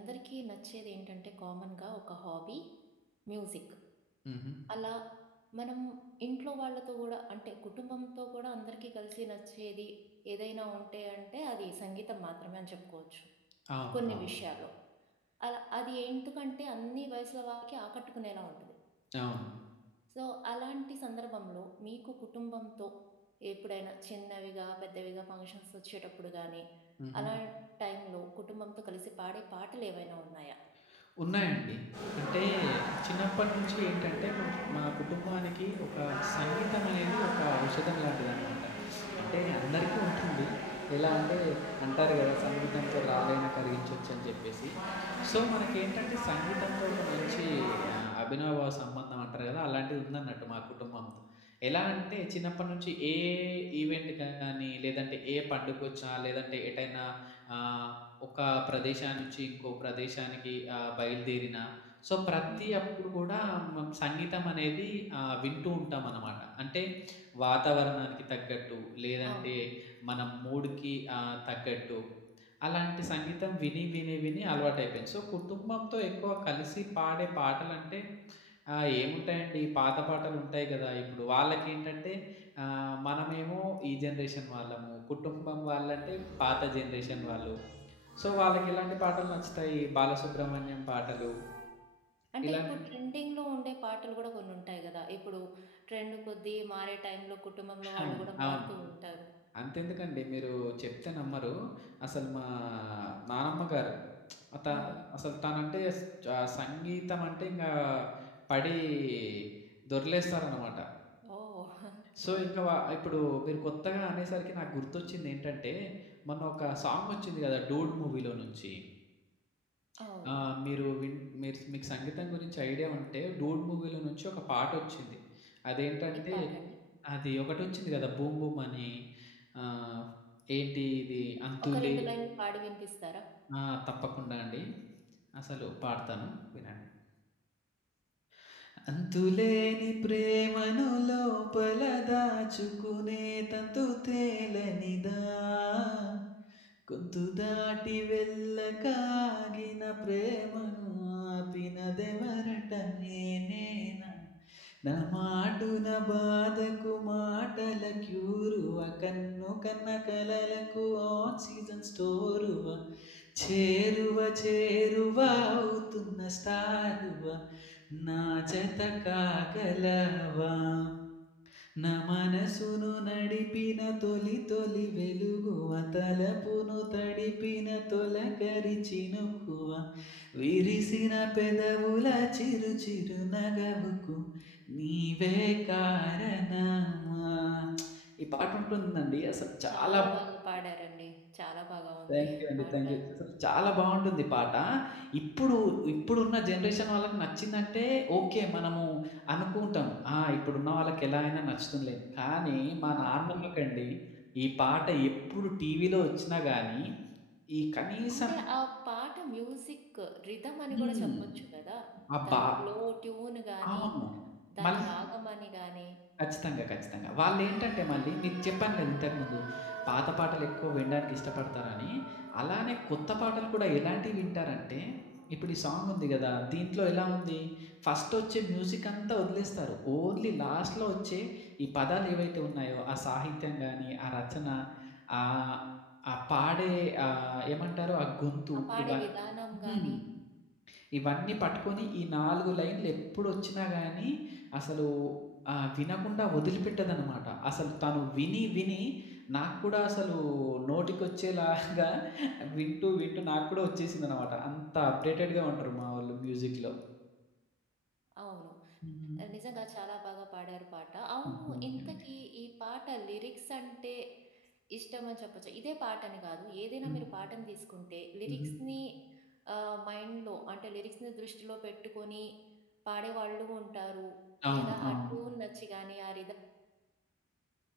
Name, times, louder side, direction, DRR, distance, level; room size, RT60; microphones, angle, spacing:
voice 1, 0.0-2.7 3.3-3.8 4.7-5.1 5.5-10.0 10.2-13.2 13.9-14.7 15.4-18.8 20.2-23.0 23.4-26.7 27.1-27.5 27.8-30.6 41.1-41.3 45.1-45.6 62.5-62.8 69.2-69.5 92.3-99.3 104.7-105.1 111.2-112.1 120.0-120.4 126.1-126.7 131.6-133.3 189.7-193.0 202.9-203.2 208.1-211.1 211.5-213.9 214.5-216.0 233.4-233.6 238.5-240.0 258.2-258.8 259.2-264.2 264.7-272.3 272.9-274.2 274.5-276.3, right 4 dB, 35° right, 7 dB, 0.4 m, -42 dB
voice 2, 4.2-4.6 13.7-14.2 19.1-19.5 27.0-27.3 30.9-31.9 32.2-51.1 51.6-58.0 58.3-61.7 62.0-69.7 70.0-72.1 72.6-87.6 88.2-91.4 92.4-92.7 97.8-98.7 99.5-103.9 104.6-108.1 108.5-109.5 109.9-110.9 112.2-115.9 116.2-118.8 120.2-126.5 127.0-130.1 130.5-132.0 133.5-134.8 135.3-136.8 138.4-146.2 146.6-171.0 171.5-190.1 192.1-193.0 193.4-204.0 204.3-206.9 207.5-208.3 210.7-211.3 212.1-212.6 213.6-214.1 214.6-214.9 216.2-225.0 225.3-235.6 236.0-239.0 239.6-240.0 240.7-245.2 245.5-256.7 258.8-259.2 261.3-261.9 266.8-267.0 268.3-268.5 274.4-275.1, left 2 dB, 35° left, 5 dB, 0.5 m, -34 dB
sound 1, 31.9-48.0, left 1 dB, 15° left, 1.4 m, -38 dB
sound 2, 85.9-91.7, equal, 90° right, 1.3 m, -50 dB
sound 3, 217.4-227.3 227.6-227.7, right 3 dB, 70° right, 0.7 m, -45 dB
5.7 x 3.9 x 4.7 m, 1.1 s
head